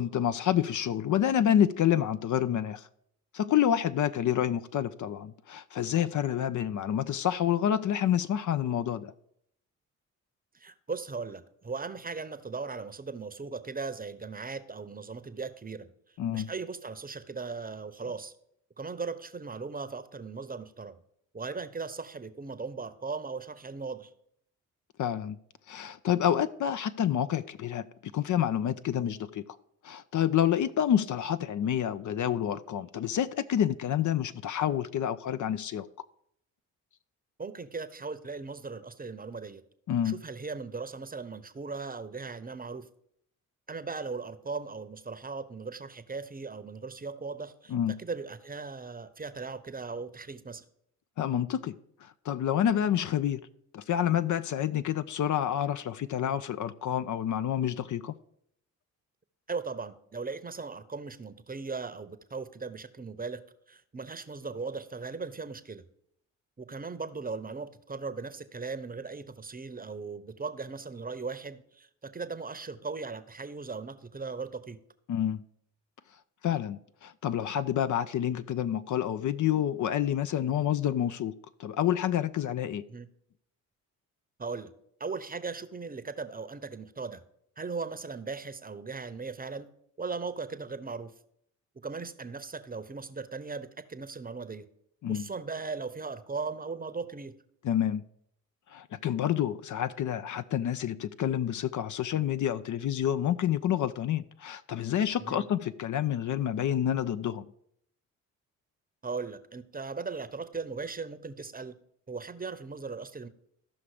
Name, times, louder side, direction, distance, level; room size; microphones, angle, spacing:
voice 1, 0.0-2.9 3.3-9.1 16.2-16.5 25.0-25.4 25.7-27.9 28.1-29.4 29.8-35.8 39.9-40.2 47.7-48.0 51.2-51.7 52.0-53.4 53.7-58.2 75.1-75.4 76.4-81.3 81.6-82.8 95.0-95.3 97.6-98.0 98.7-107.4, left 10 dB, 50° left, 0.6 m, -28 dB
voice 2, 10.5-15.9 16.3-18.3 18.8-21.0 21.3-24.1 37.4-39.6 40.0-42.9 43.7-50.6 59.5-63.4 63.7-65.8 66.6-74.8 82.9-83.1 84.4-84.7 85.0-87.2 87.6-89.7 90.0-91.1 91.8-94.7 95.1-97.3 105.3-105.5 109.0-111.8 112.1-113.3, right 4 dB, 20° right, 0.9 m, -38 dB
14.0 x 5.8 x 4.9 m
hypercardioid pair, 50°, 39 cm